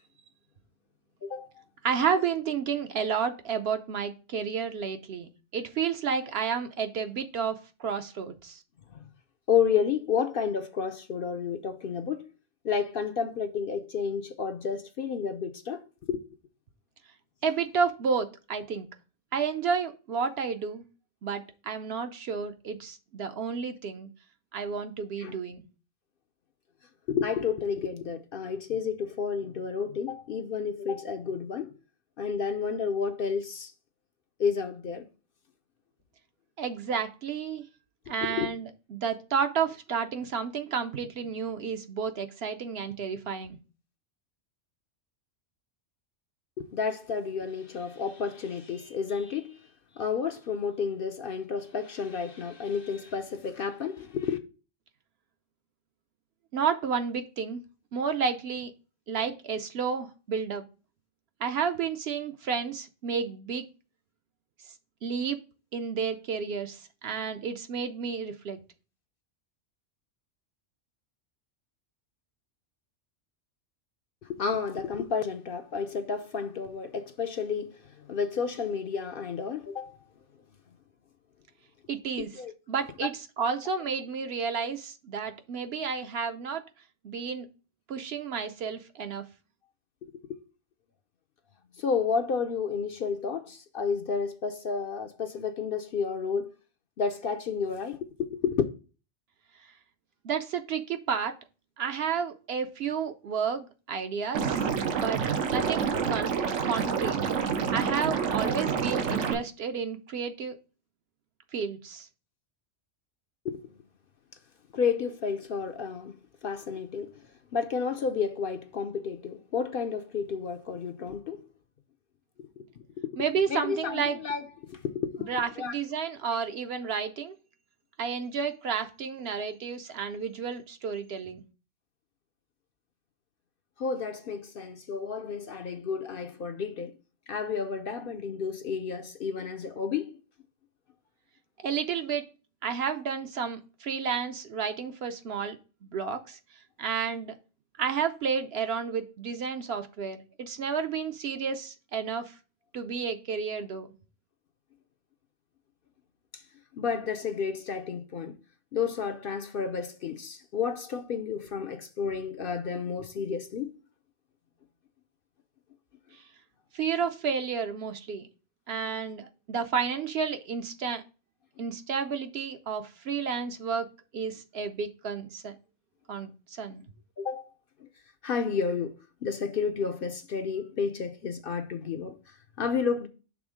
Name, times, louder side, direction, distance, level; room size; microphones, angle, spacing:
voice 1, 1.8-8.6 17.4-18.9 19.3-20.8 21.2-24.1 24.5-25.6 36.6-37.6 38.1-43.6 56.5-57.6 57.9-58.7 59.1-60.6 61.4-63.7 65.0-65.4 65.7-68.6 81.9-82.4 82.7-86.6 87.0-87.5 87.9-89.2 100.2-101.4 101.8-104.7 104.9-106.3 106.6-107.2 107.7-110.6 111.5-112.1 123.2-124.2 125.3-127.4 128.0-131.4 141.6-142.3 142.6-145.6 145.8-146.4 146.8-147.3 147.8-152.4 152.7-153.9 166.1-166.2 166.7-168.3 168.7-171.0 171.6-173.9 174.1-175.5 176.1-176.8, right 6 dB, 60° right, 0.8 m, -31 dB
voice 2, 9.5-12.3 12.6-15.8 16.1-16.2 25.2-25.3 27.1-31.7 32.2-33.7 34.4-35.0 38.2-38.5 46.6-49.6 50.0-54.4 74.2-77.8 78.1-80.0 82.3-82.5 84.6-84.7 90.0-90.4 91.8-96.5 97.0-98.7 113.4-113.6 114.7-116.1 116.4-117.1 117.5-121.4 122.4-122.7 123.0-123.2 123.5-124.4 124.7-125.3 125.6-125.7 133.8-136.9 137.3-140.2 156.3-156.4 156.7-158.3 158.7-163.8 177.2-177.5 177.8-177.9 178.2-183.1, left 6 dB, 60° left, 0.7 m, -31 dB
Liquid, 104.3-109.3, right 6 dB, 85° right, 1.1 m, -28 dB
6.2 x 3.5 x 4.8 m
omnidirectional pair, 1.2 m